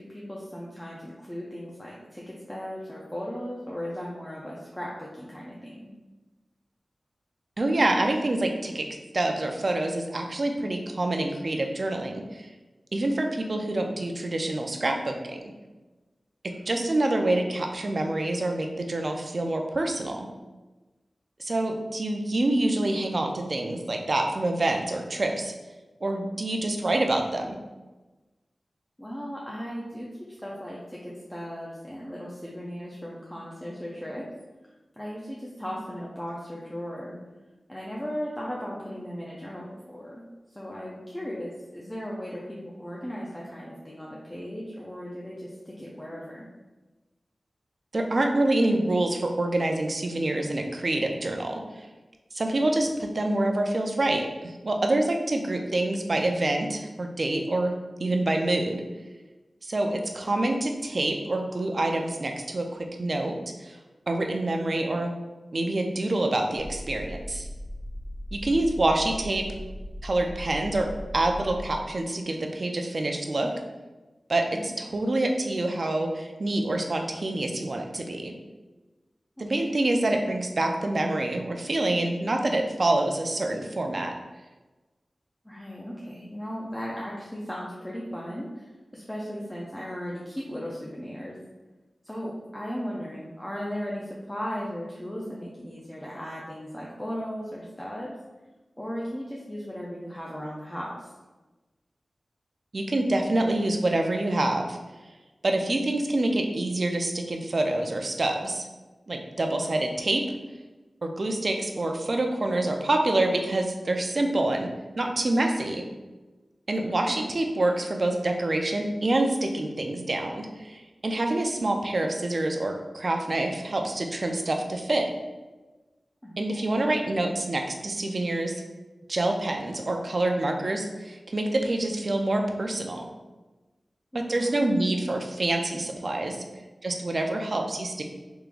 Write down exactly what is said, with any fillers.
Do people sometimes include things like ticket stubs or photos, or is that more of a scrapbooking kind of thing? Oh, yeah, adding things like ticket stubs or photos is actually pretty common in creative journaling, even for people who don't do traditional scrapbooking. It's just another way to capture memories or make the journal feel more personal. So, do you usually hang on to things like that from events or trips, or do you just write about them? Well, I do keep stuff like ticket stubs and little souvenirs from concerts or trips, but I usually just toss them in a box or drawer. And I never thought about putting them in a journal before. So I'm curious, is there a way that people organize that kind of thing on the page, or do they just stick it wherever? There aren't really any rules for organizing souvenirs in a creative journal. Some people just put them wherever feels right, while others like to group things by event or date or even by mood. So it's common to tape or glue items next to a quick note, a written memory, or maybe a doodle about the experience. You can use washi tape, colored pens, or add little captions to give the page a finished look, but it's totally up to you how neat or spontaneous you want it to be. The main thing is that it brings back the memory or feeling and not that it follows a certain format. Right, okay. You know, that actually sounds pretty fun, especially since I already keep little souvenirs. So I am wondering, are there any supplies or tools that make it easier to add things like photos or stubs? Or can you just use whatever you have around the house? You can definitely use whatever you have, but a few things can make it easier to stick in photos or stubs, like double sided tape or glue sticks or photo corners are popular because they're simple and not too messy. And washi tape works for both decoration and sticking things down. And having a small pair of scissors or craft knife helps to trim stuff to fit. And if you want to write notes next to souvenirs, gel pens or colored markers can make the pages feel more personal. But there's no need for fancy supplies, just whatever helps you stick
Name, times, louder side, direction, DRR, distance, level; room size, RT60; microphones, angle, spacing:
voice 1, 0.0-5.9 16.7-16.9 29.0-34.3 35.0-37.2 37.7-40.3 40.6-46.5 52.6-52.7 59.9-60.3 74.5-74.6 79.4-79.5 85.4-91.4 92.0-98.2 98.8-101.1 117.1-117.2 126.2-126.8 134.1-134.5, equal, 10° left, -5 dB, 0.5 m, -37 dB
voice 2, 7.6-8.9 9.1-12.5 12.9-15.4 16.4-20.3 21.4-25.5 26.0-27.6 47.9-51.9 52.3-52.9 53.1-57.7 58.0-58.8 59.6-62.7 63.0-63.4 63.6-63.8 64.1-65.1 65.5-67.5 68.3-69.5 70.0-73.5 74.3-78.3 79.4-84.1 102.7-104.8 105.4-108.7 109.1-110.2 111.0-114.7 115.0-115.8 116.7-125.1 126.4-128.6 129.1-133.1 134.1-136.4 136.8-138.0, right 2 dB, 55° right, 3 dB, 0.4 m, -26 dB
sound 1, 66.5-71.9, equal, 5° right, 1.2 m, -38 dB
3.5 x 3.1 x 2.5 m, 1.2 s
wide cardioid pair, 60°, 0 cm